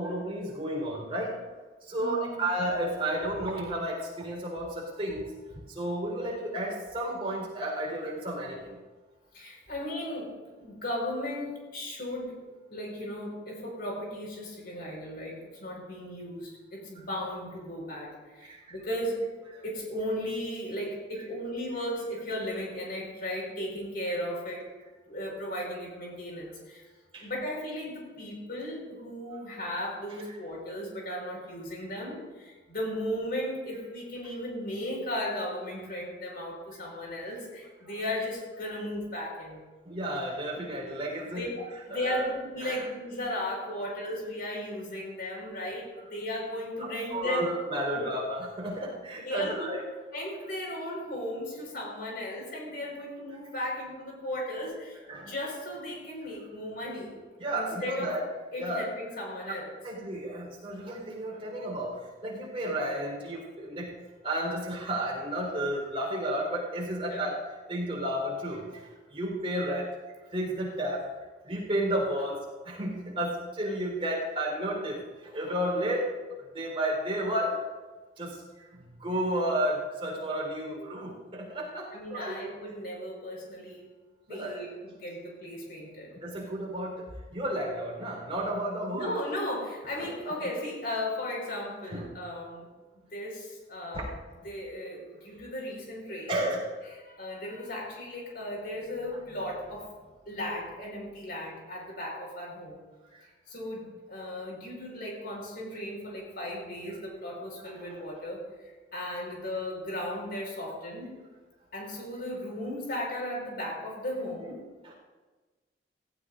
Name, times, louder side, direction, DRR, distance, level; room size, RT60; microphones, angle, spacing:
voice 1, 0.0-1.4 1.8-8.8 18.5-18.8 19.5-19.6 27.1-27.3 37.8-37.9 38.6-38.7 39.8-41.5 41.9-42.3 42.6-42.8 46.8-49.8 55.1-55.5 57.4-58.2 58.6-58.9 59.5-59.6 59.8-64.0 64.2-67.4 67.7-70.0 70.3-71.1 71.5-76.1 76.5-77.6 78.2-82.4 84.3-84.7 86.2-89.1 90.0-90.5 91.9-92.1 93.9-94.1 96.3-96.7 103.1-103.3 107.6-108.0 114.8-114.9, right 1 dB, 30° right, -2 dB, 4.2 m, -32 dB
voice 2, 2.0-2.4 9.3-12.4 12.7-19.3 19.6-24.7 25.1-26.8 27.2-39.6 41.4-41.5 41.9-47.4 47.9-48.1 49.2-49.7 50.1-55.0 55.3-57.2 57.5-58.2 58.5-59.7 67.1-67.3 81.9-83.9 84.3-86.2 88.9-92.7 93.1-94.1 94.4-96.3 97.0-99.9 100.3-102.8 103.5-111.2 111.7-114.6, left 1 dB, 55° left, -2 dB, 5.1 m, -36 dB
17.0 x 16.5 x 2.6 m, 1.3 s
head